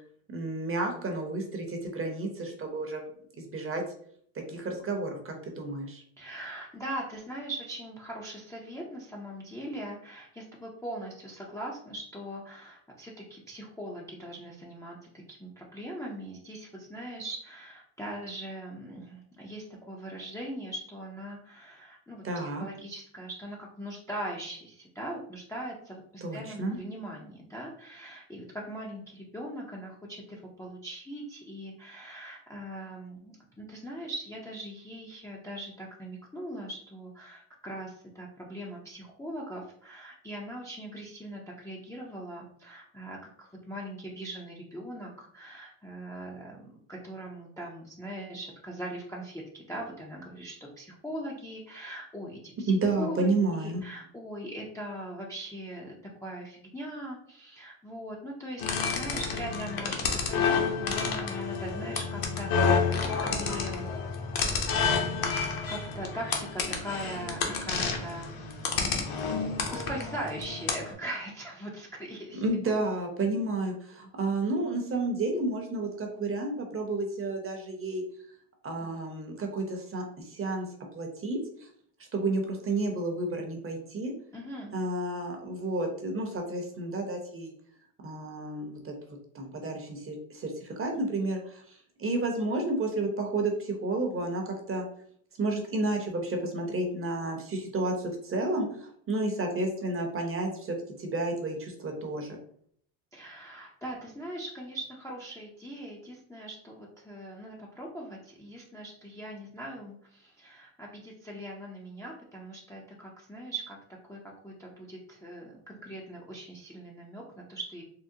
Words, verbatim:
м, мягко, но выстроить эти границы, чтобы уже избежать таких разговоров, как ты думаешь? Да, ты знаешь, очень хороший совет на самом деле. Я с тобой полностью согласна, что все-таки психологи должны заниматься такими проблемами. И здесь, вот знаешь, даже м, есть такое выражение, что она, ну вот Так, психологическое, что она как нуждающаяся, да, вот нуждается вот в постоянном точно. внимании, да, и вот как маленький ребенок, она хочет его получить, и Ам, ну, ты знаешь, я даже ей, э, даже так намекнула, что как раз это проблема психологов, и она очень агрессивно так реагировала, а, как вот маленький обиженный ребенок, эм, которому там, знаешь, отказали в конфетке, да, вот она говорит, что психологи, ой, эти Да, психологи, понимаю. ой, это вообще такая фигня, вот, ну, то есть, вот знаешь, вряд ли она что-то нормально надо, знаешь, как-то или как-то тактика такая какая-то, м, ускользающая какая-то, вот скорее всего. Да, понимаю. А, ну, на самом деле можно вот как вариант попробовать, э, даже ей ам, какой-то са сеанс оплатить, чтобы у нее просто не было выбора не пойти. Мгм. А, вот, ну, соответственно, да, дать ей, ам, вот этот вот там подарочный се сертификат, например. И, возможно, после вот похода к психологу она как-то сможет иначе вообще посмотреть на всю ситуацию в целом, ну и, соответственно, понять все таки тебя и твои чувства тоже. Да, ты знаешь, конечно, хорошая идея. Единственное, что вот э, надо попробовать. Единственное, что я не знаю, обидится ли она на меня, потому что это, как знаешь, как такой какой-то будет э, конкретно очень сильный намек на то, что ей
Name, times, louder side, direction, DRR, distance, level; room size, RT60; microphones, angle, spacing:
voice 1, 0.3-3.0 3.4-3.8 4.5-6.0 22.2-22.6 26.2-26.8 52.7-53.8 72.3-78.0 78.6-80.7 80.9-81.7 82.1-84.1 84.7-87.5 88.0-88.9 89.3-94.8 95.4-102.4, right 2 dB, 30° right, 3 dB, 0.7 m, -31 dB
voice 2, 6.2-15.0 15.3-56.0 56.2-63.9 65.2-68.4 68.8-69.1 69.7-72.4 84.3-84.8 103.1-113.8 114.1-117.8, right 1 dB, 5° left, -3 dB, 0.4 m, -41 dB
sound 1, 58.6-70.9, left 5 dB, 50° left, 0.7 m, -30 dB
3.7 x 2.0 x 2.6 m, 0.62 s
cardioid pair, 100°, 47 cm